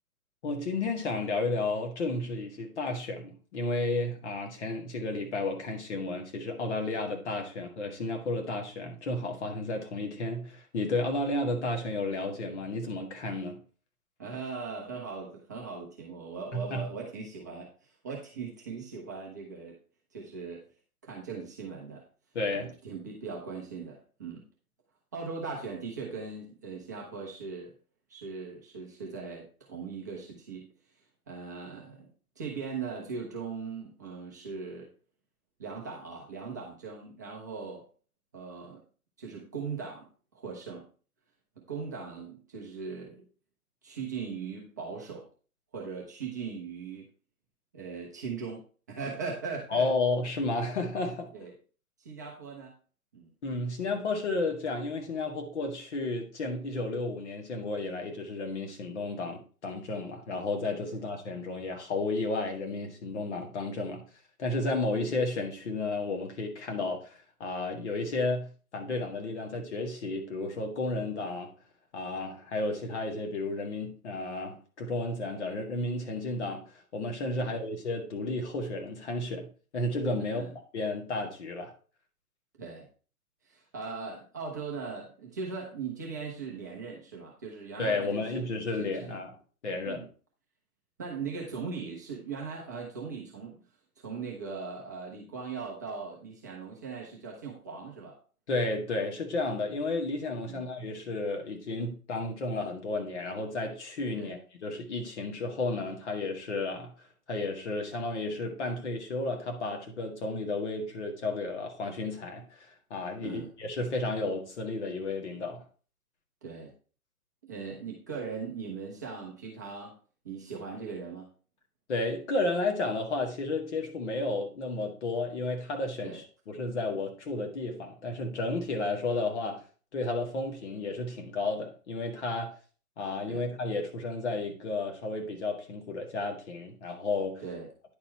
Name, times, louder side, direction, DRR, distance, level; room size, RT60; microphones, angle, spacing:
voice 1, 0.4-13.6 16.5-16.9 22.3-22.7 49.7-51.3 53.4-64.0 64.4-71.5 71.9-79.5 79.7-80.5 80.7-81.7 87.8-89.3 89.6-90.1 98.5-106.9 107.3-115.6 121.9-129.6 129.9-132.5 133.0-137.4, left 2 dB, 50° left, 3 dB, 1.9 m, -32 dB
voice 2, 14.2-19.8 20.1-20.7 21.0-22.1 22.5-24.4 25.1-27.7 28.1-30.7 31.3-32.1 32.4-34.9 35.6-37.9 38.3-38.8 39.2-40.9 41.6-43.3 43.8-45.3 45.7-47.1 47.7-48.6 48.9-49.9 51.3-51.5 52.0-52.8 53.1-53.3 77.3-77.6 80.2-80.5 82.6-82.9 83.4-88.5 88.8-89.2 89.8-90.1 91.0-93.6 94.0-98.2 100.4-100.7 104.2-104.4 113.2-113.5 116.4-116.7 117.4-120.0 120.2-121.3 126.0-126.2 133.3-133.5 137.4-137.7, right 5 dB, 15° right, -2 dB, 0.5 m, -39 dB
9.6 x 4.3 x 4.4 m, 0.39 s
figure-of-eight pair, 130°, 45 cm